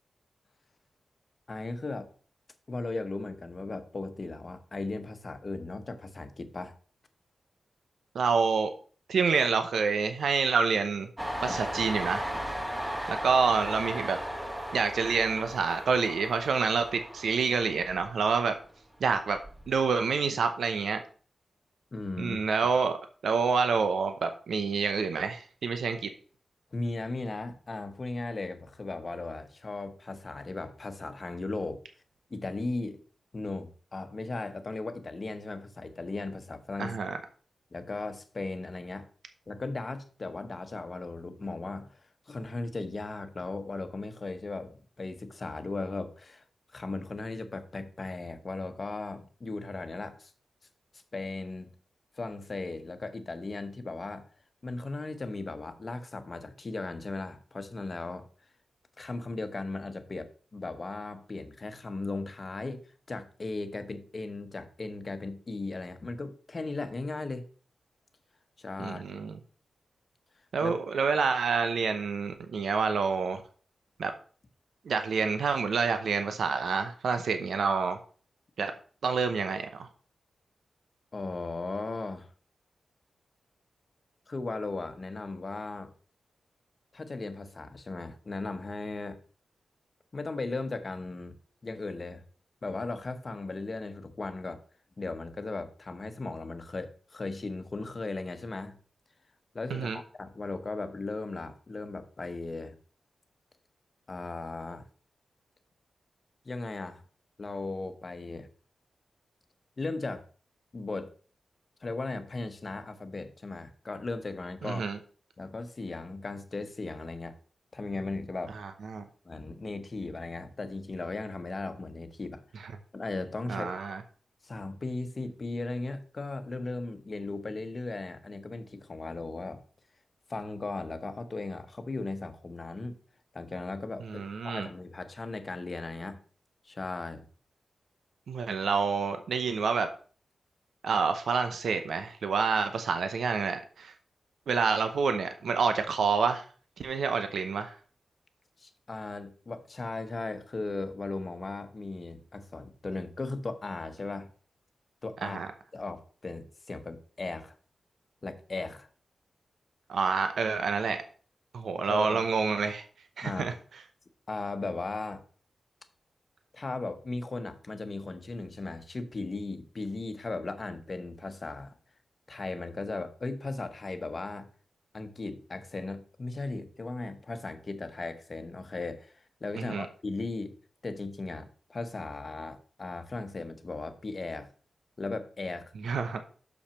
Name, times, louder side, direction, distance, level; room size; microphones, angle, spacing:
voice 1, 1.5-2.1 2.7-6.7 21.9-22.4 26.7-31.8 32.3-33.0 33.3-37.2 37.7-39.1 39.5-42.0 42.3-46.4 46.7-50.3 51.1-51.7 52.1-54.2 54.6-58.3 59.0-62.8 63.1-67.5 68.6-69.0 70.6-70.8 81.1-82.3 84.3-85.9 86.9-89.2 90.1-91.3 91.6-92.2 92.6-94.6 95.0-98.8 99.5-102.8 104.1-104.8 106.4-107.0 107.4-108.5 109.8-110.2 110.7-111.1 111.8-114.8 115.4-117.3 117.7-118.6 119.2-122.4 122.9-123.7 124.4-129.6 130.3-133.0 133.3-136.2 136.6-137.2 148.6-154.3 155.0-155.4 155.7-157.5 158.2-158.9 161.9-162.2 163.2-163.5 164.3-165.2 166.5-171.7 172.3-174.5 174.9-180.5 180.8-184.5 185.0-185.6, left 3 dB, 40° left, 1.1 m, -37 dB
voice 2, 8.1-8.7 9.1-11.1 11.4-12.3 13.1-14.2 14.7-18.6 19.0-19.4 19.7-21.0 22.2-23.0 23.2-26.1 36.8-37.2 68.8-69.4 70.5-73.4 74.0-74.1 74.9-78.0 78.6-78.7 79.0-79.9 99.7-100.0 114.6-115.0 118.6-119.0 122.6-122.7 123.5-124.0 134.0-134.7 138.3-139.9 140.8-143.9 144.5-146.4 146.8-147.7 155.2-155.5 159.9-161.0 161.5-162.8 163.2-163.5 179.5-179.9 185.8-186.2, right 5 dB, 90° right, 0.8 m, -28 dB
Train, 11.2-18.6 19.0-19.8, equal, 15° right, 2.0 m, -36 dB
6.4 x 5.8 x 5.7 m
wide cardioid pair, 95°, 0 cm